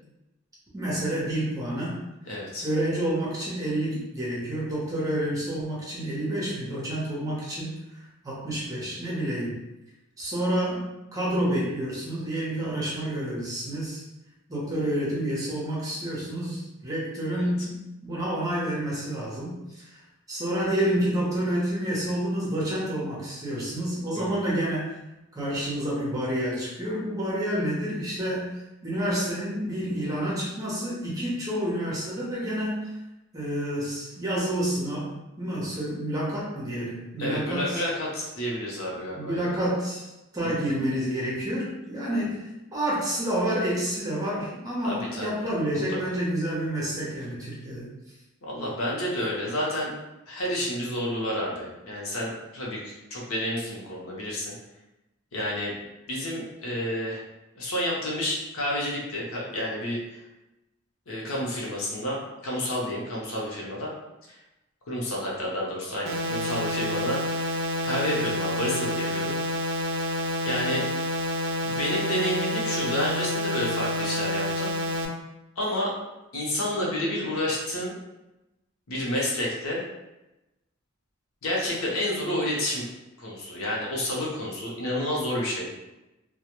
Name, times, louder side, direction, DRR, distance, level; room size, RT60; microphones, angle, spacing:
voice 1, 0.7-2.0 2.6-7.8 8.2-9.6 10.2-14.0 14.5-19.8 20.3-24.9 25.3-32.9 33.3-37.8 39.1-47.9, right 1 dB, 15° right, -6 dB, 0.7 m, -29 dB
voice 2, 2.3-2.7 17.3-17.5 24.1-24.5 37.2-39.5 40.4-40.7 44.8-45.4 45.9-46.0 48.4-49.9 50.3-54.5 55.3-55.7 56.1-57.2 57.6-60.3 61.1-62.2 62.4-63.9 64.9-67.6 67.8-69.4 70.0-70.2 70.4-70.8 71.6-74.7 75.6-75.9 76.3-77.9 78.9-79.8 81.4-82.8 83.2-85.7, left 1 dB, 90° left, -4 dB, 0.8 m, -30 dB
sound 1, 66.1-75.1, equal, 70° right, 0.4 m, -28 dB
2.2 x 2.1 x 2.9 m, 0.97 s
head